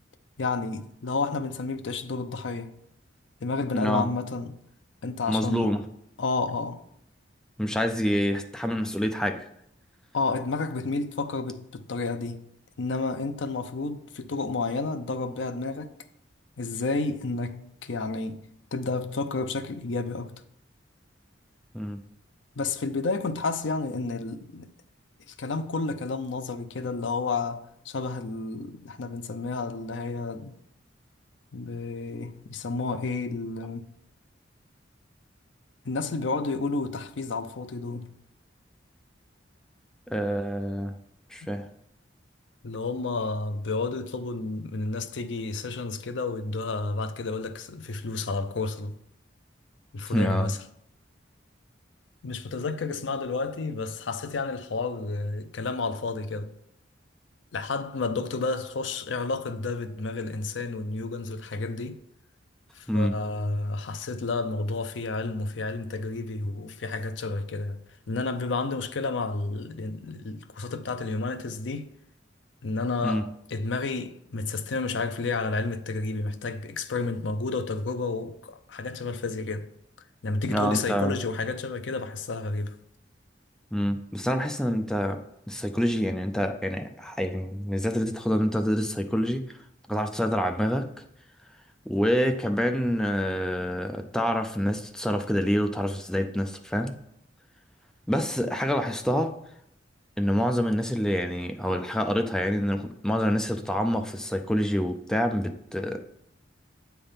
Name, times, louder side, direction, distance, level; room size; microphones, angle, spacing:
voice 1, 0.4-2.7 3.4-4.6 5.0-5.7 6.2-6.8 10.1-12.5 12.8-15.9 16.6-20.4 22.6-24.7 25.3-30.6 31.5-33.9 35.8-38.2 42.6-49.0 49.9-50.6 52.2-56.5 57.5-62.0 62.7-67.8 68.1-71.9 72.6-79.7 80.2-82.8, left 3 dB, 70° left, 0.6 m, -31 dB
voice 2, 3.7-4.1 5.3-5.8 7.6-9.5 21.7-22.0 40.1-40.9 41.3-41.7 50.1-50.5 62.9-63.1 73.0-73.2 80.5-81.1 83.7-85.2 85.5-89.4 89.9-90.9 91.9-97.0 98.1-99.3 100.2-106.0, equal, 5° left, 0.5 m, -27 dB
8.8 x 3.5 x 5.6 m
head